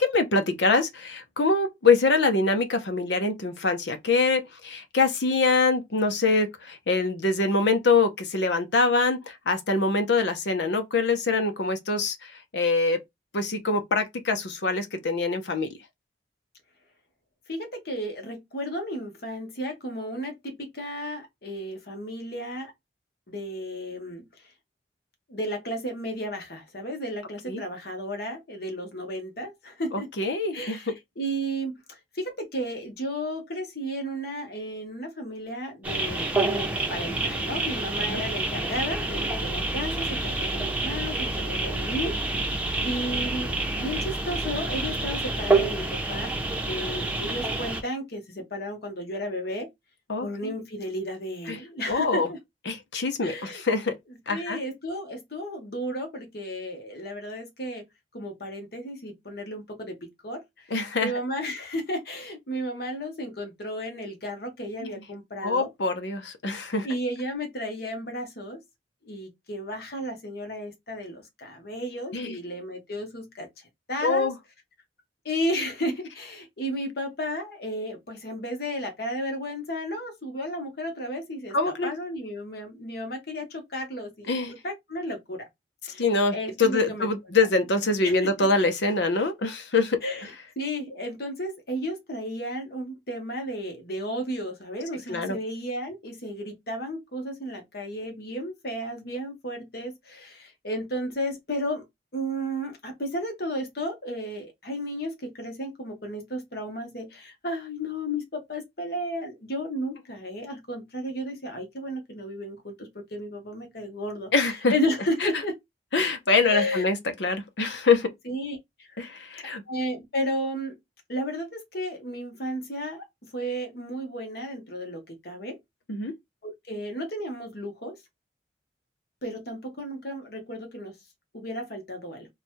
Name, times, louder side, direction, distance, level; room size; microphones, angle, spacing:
voice 1, 0.0-13.0 13.3-15.7 27.5-27.6 30.2-30.8 38.0-38.2 50.1-50.5 51.5-51.6 51.9-52.3 52.7-54.0 54.3-54.6 60.7-61.1 64.8-64.9 65.4-66.9 72.1-72.4 74.0-74.3 81.5-81.9 84.3-84.5 86.0-90.0 95.1-95.4 114.3-114.7 115.2-115.3 115.9-118.1 119.0-119.6 125.9-126.1, left 3 dB, 80° left, 0.7 m, -24 dB
voice 2, 17.5-22.7 23.3-24.3 25.3-30.1 30.5-42.1 42.5-46.3 46.6-49.7 50.2-52.4 53.2-53.6 54.3-57.8 58.1-60.4 60.9-65.7 66.8-68.6 69.1-73.5 73.9-74.3 75.2-85.4 85.9-87.1 88.0-88.3 90.0-90.3 90.6-101.8 102.1-114.3 114.7-115.6 116.4-116.9 118.2-118.6 119.7-120.8 121.1-125.6 126.4-128.0 129.2-130.9 131.3-132.3, equal, 60° left, 1.2 m, -33 dB
sound 1, 35.8-47.8, right 2 dB, 10° right, 0.7 m, -28 dB
3.2 x 2.3 x 4.3 m
head